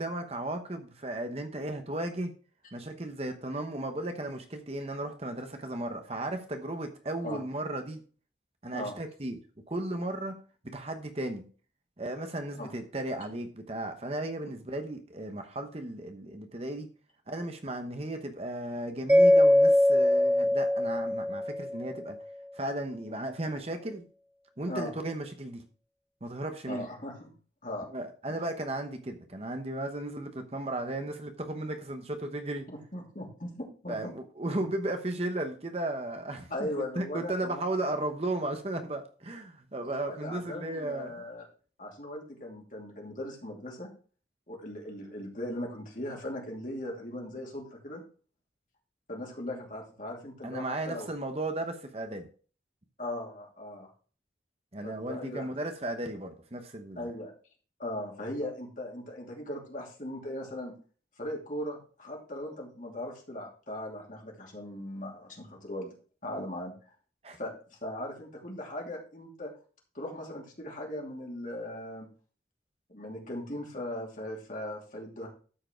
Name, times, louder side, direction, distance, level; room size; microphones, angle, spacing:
voice 1, 0.0-2.3 2.7-8.0 8.6-9.4 9.7-10.4 10.6-11.4 12.0-16.9 17.3-22.2 22.5-24.1 24.6-25.6 26.2-26.9 27.9-32.7 33.9-36.7 36.9-41.1 50.4-52.3 54.7-57.1 67.2-67.4, right 1 dB, 35° right, 1.0 m, -35 dB
Mallet percussion, 19.1-22.1, left 1 dB, 5° right, 0.4 m, -22 dB
voice 2, 26.7-27.3 27.6-27.9 28.3-28.4 32.7-34.1 34.6-34.7 36.5-37.6 39.8-41.5 41.8-43.9 44.5-48.0 49.1-51.1 53.0-53.9 54.8-55.5 57.0-57.3 57.8-60.7 61.2-65.9 66.2-66.7 67.4-69.5 69.9-72.1 72.9-75.3, left 1 dB, 45° left, 2.7 m, -38 dB
12.5 x 4.8 x 4.5 m
head